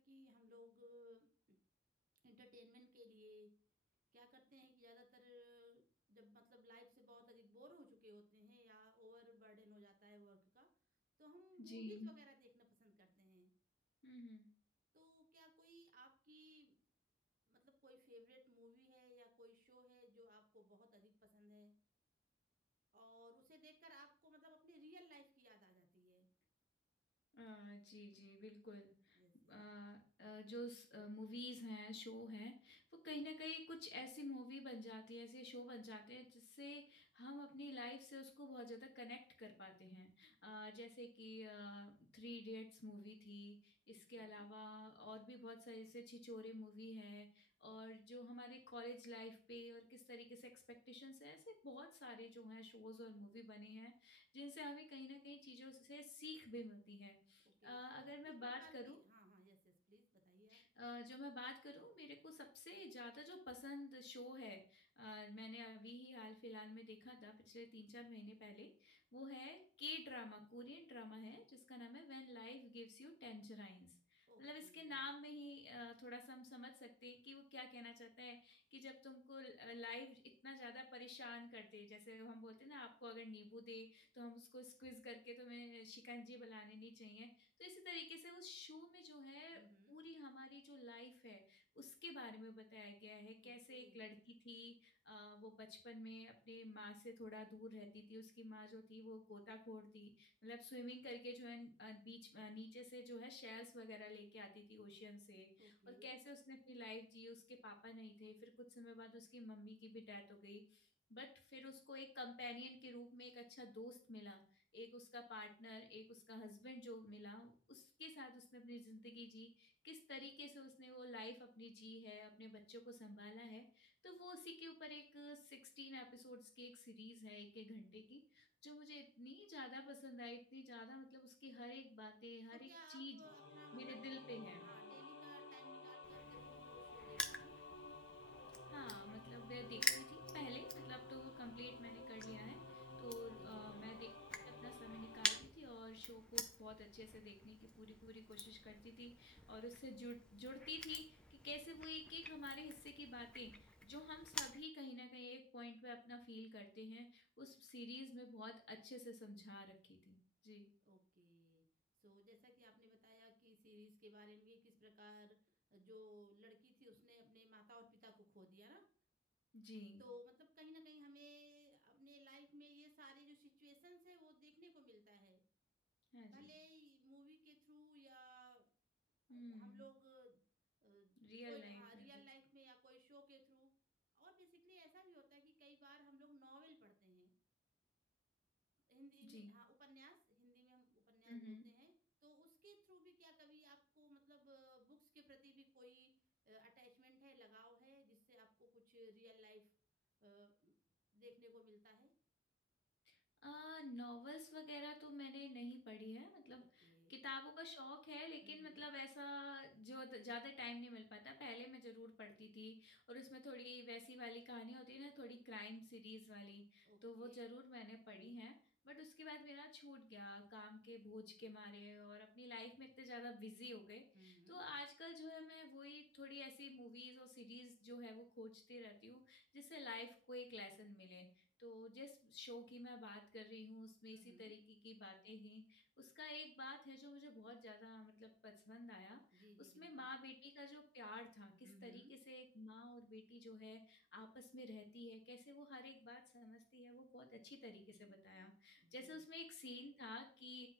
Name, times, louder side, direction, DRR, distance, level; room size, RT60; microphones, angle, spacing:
voice 1, 0.0-1.6 2.2-3.5 4.1-5.8 6.1-10.7 11.2-13.5 14.9-16.8 17.5-21.7 22.9-26.3 29.1-29.6 43.9-44.5 57.6-60.6 74.3-75.1 89.5-90.0 93.4-94.1 105.6-106.2 132.5-134.0 134.6-137.6 143.1-144.0 160.8-161.6 162.0-165.4 165.7-168.9 170.0-175.4 176.2-178.6 179.3-180.4 180.8-181.1 181.5-183.7 184.1-187.3 188.9-191.9 192.2-196.1 196.4-199.7 200.2-200.7 201.1-202.1 206.6-207.2 208.4-208.9 216.8-217.4 224.1-224.6 234.1-234.5 239.3-240.1 241.6-242.1 248.8-249.2, equal, 50° right, 5 dB, 1.2 m, -63 dB
voice 2, 11.6-12.1 14.0-14.5 27.3-29.2 29.5-59.0 60.5-89.6 89.9-133.2 133.7-134.6 138.7-144.1 144.4-160.2 160.4-160.7 169.5-170.0 176.1-176.5 179.3-179.8 181.2-182.2 189.3-189.5 191.3-191.6 203.1-203.2 203.4-218.5 218.8-250.7, left 2 dB, 70° left, 3 dB, 1.6 m, -52 dB
sound 1, 133.2-145.4, left 2 dB, 85° left, 0.9 m, -55 dB
Crushing, 136.0-154.6, left 1 dB, 5° left, 0.5 m, -49 dB
10.0 x 4.9 x 3.0 m, 0.42 s
head